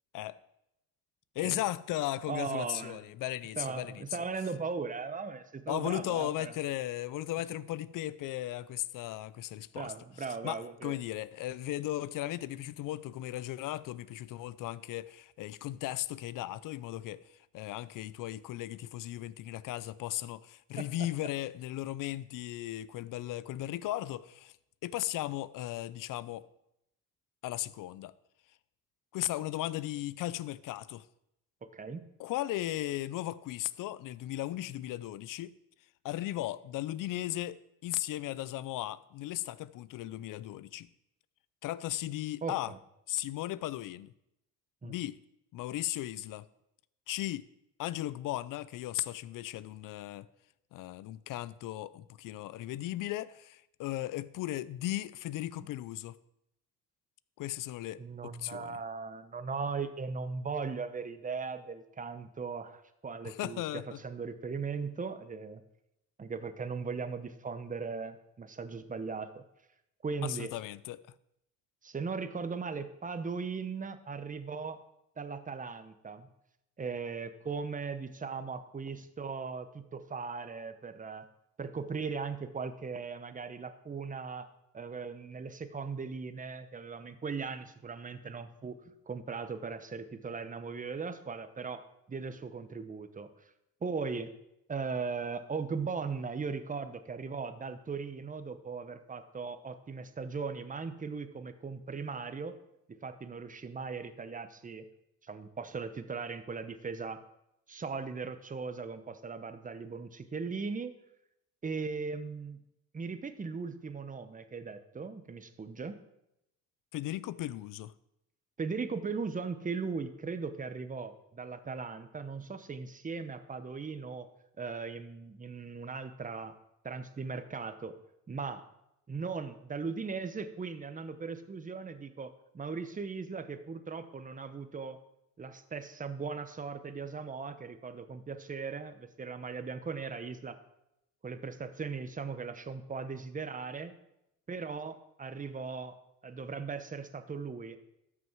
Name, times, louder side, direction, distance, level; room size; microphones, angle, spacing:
voice 1, 1.4-4.0 5.7-9.9 10.4-24.5 24.8-26.5 27.4-28.1 29.1-31.1 32.2-35.6 36.0-37.6 37.8-40.9 41.6-42.7 43.1-44.1 44.8-45.2 45.5-46.4 47.1-47.5 47.8-50.3 50.7-56.2 57.4-58.8 63.2-64.0 70.2-71.0 116.9-117.9, left 14 dB, 70° left, 0.5 m, -36 dB
voice 2, 2.3-3.0 3.6-6.5 9.8-11.0 20.8-20.9 31.6-32.1 42.4-42.8 44.8-44.9 55.6-55.7 58.0-65.6 66.2-69.4 70.0-70.5 71.8-74.8 75.2-76.3 76.8-81.3 81.6-84.5 84.7-88.8 89.1-93.3 93.8-94.3 94.7-102.6 102.9-104.9 105.2-107.3 107.7-111.0 111.6-112.6 112.9-116.0 118.6-124.3 124.6-126.5 126.8-128.0 128.3-128.6 129.1-135.0 135.4-140.6 141.2-143.9 144.5-145.9 146.2-147.8, right 5 dB, 25° right, 0.9 m, -38 dB
13.0 x 6.2 x 4.6 m
cardioid pair, 85°, 34 cm